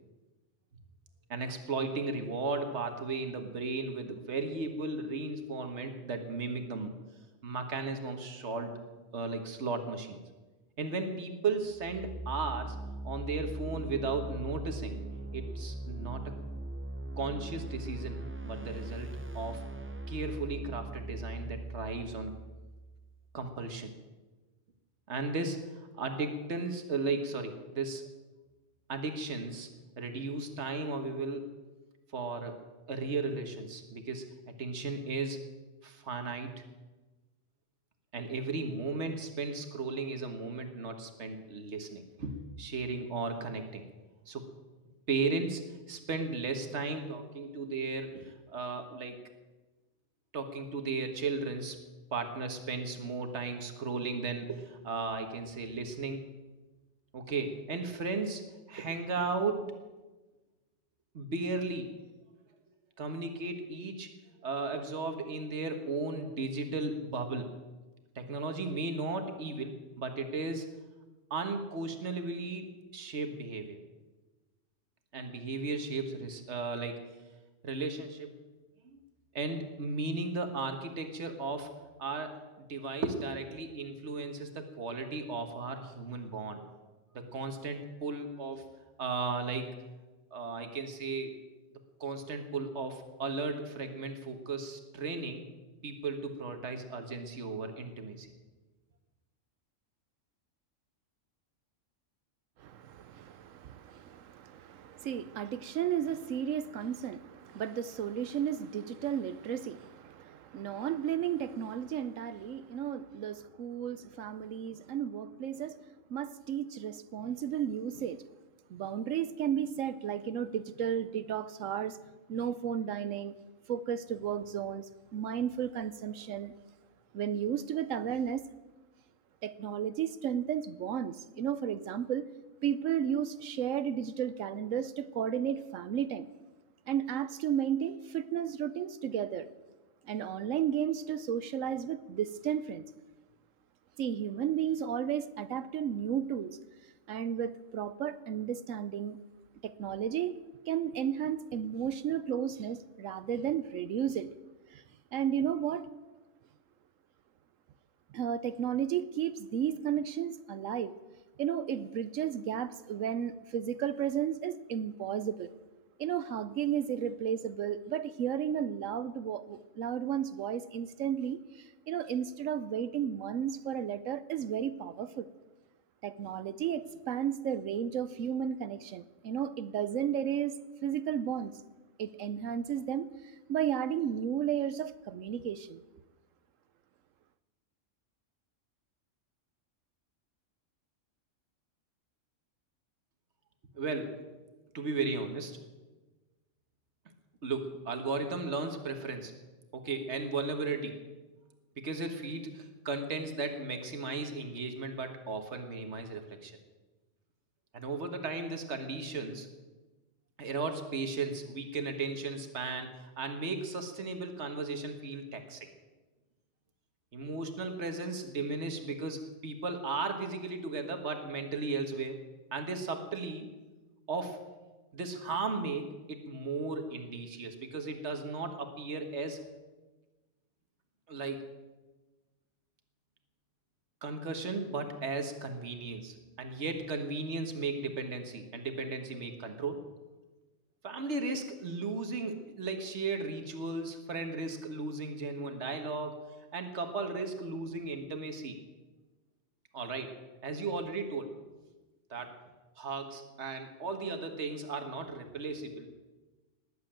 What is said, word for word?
and exploiting reward pathway in the brain with variable reinforcement that mimic the mechanism of short uh, like slot machines. And when people send hours on their phone without noticing, it's not a conscious decision but the result of carefully crafted design that thrives on compulsion. And this addictance uh, like sorry this addictions reduce time available for real relations because attention is finite, and every moment spent scrolling is a moment not spent listening, sharing, or connecting. So parents spend less time talking to their uh, like talking to their children's partner spends more time scrolling than uh, I can say listening. Okay, and friends hang out barely communicate, each uh, absorbed in their own digital bubble. Technology may not evil, but it is unquestionably shape behavior, and behavior shapes res- uh, like relationship and meaning. The architecture of our device directly influences the quality of our human bond. The constant pull of uh, like uh, I can say the constant pull of alert fragment focus training people to prioritize urgency over intimacy. See, addiction is a serious concern, but the solution is digital literacy. Not blaming technology entirely, you know, the schools, families, and workplaces must teach responsible usage. Boundaries can be set, like, you know, digital detox hours, no phone dining, focused work zones, mindful consumption. When used with awareness, technology strengthens bonds. You know, for example, people use shared digital calendars to coordinate family time, and apps to maintain fitness routines together, and online games to socialize with distant friends. See, human beings always adapt to new tools, and with proper understanding, technology can enhance emotional closeness rather than reduce it. And you know what? Uh, technology keeps these connections alive. You know, it bridges gaps when physical presence is impossible. You know, hugging is irreplaceable, but hearing a loved, vo- loved one's voice instantly, you know, instead of waiting months for a letter, is very powerful. Technology expands the range of human connection. You know, it doesn't erase physical bonds, it enhances them by adding new layers of communication. Well, to be very honest, look, algorithm learns preference, okay, and vulnerability because it feeds contents that maximize engagement but often minimize reflection. And over the time, this conditions erodes patience, weaken attention span, and make sustainable conversation feel taxing. Emotional presence diminish because people are physically together but mentally elsewhere, and the subtlety of this harm make it more indicious because it does not appear as like concussion but as convenience, and yet convenience make dependency and dependency make control. Family risk losing like shared rituals, friend risk losing genuine dialogue, and couple risk losing intimacy. All right, as you already told, that hugs and all the other things are not replaceable.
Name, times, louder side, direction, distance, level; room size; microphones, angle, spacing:
voice 1, 1.3-6.9 7.4-8.7 9.1-10.2 10.8-12.8 13.0-15.0 15.3-16.2 17.2-18.2 18.4-19.6 20.1-22.3 23.3-23.9 25.1-28.1 28.9-29.7 30.0-31.5 32.1-32.6 32.9-34.3 34.6-35.4 35.8-36.5 38.1-43.8 44.3-44.4 45.1-45.6 45.9-49.2 50.3-51.8 52.1-56.2 57.1-58.4 58.7-59.6 61.1-61.9 63.0-64.1 64.4-67.4 68.1-70.7 71.3-72.7 72.9-73.8 75.1-76.9 77.6-78.3 78.9-79.0 79.3-81.7 82.0-82.3 82.7-86.7 87.1-88.7 89.0-89.7 90.3-91.4 92.0-95.4 95.8-98.3 193.7-194.2 194.7-195.6 197.4-199.3 199.7-201.0 201.8-206.5 207.7-209.5 210.4-215.7 217.1-222.2 222.5-223.5 224.1-224.4 224.9-229.4 231.1-231.4 234.0-239.8 240.8-246.2 246.5-248.5 249.7-250.1 250.4-251.3 252.1-252.4 252.8-255.9, right 3 dB, 60° right, 1.7 m, -35 dB
sound 1, 11.7-23.5, right 2 dB, 15° right, 0.5 m, -40 dB
voice 2, 102.6-115.8 116.1-118.2 118.7-122.0 122.3-123.3 123.7-126.5 127.1-128.4 129.4-132.3 132.6-136.3 136.9-139.5 140.0-142.9 144.0-146.6 147.1-149.2 149.6-150.3 150.7-154.3 154.7-154.8 155.1-155.9 158.1-160.9 161.4-165.5 166.0-175.3 176.0-181.5 182.0-185.8, right 9 dB, 80° right, 1.1 m, -33 dB
19.5 x 8.1 x 8.9 m
omnidirectional pair, 1.3 m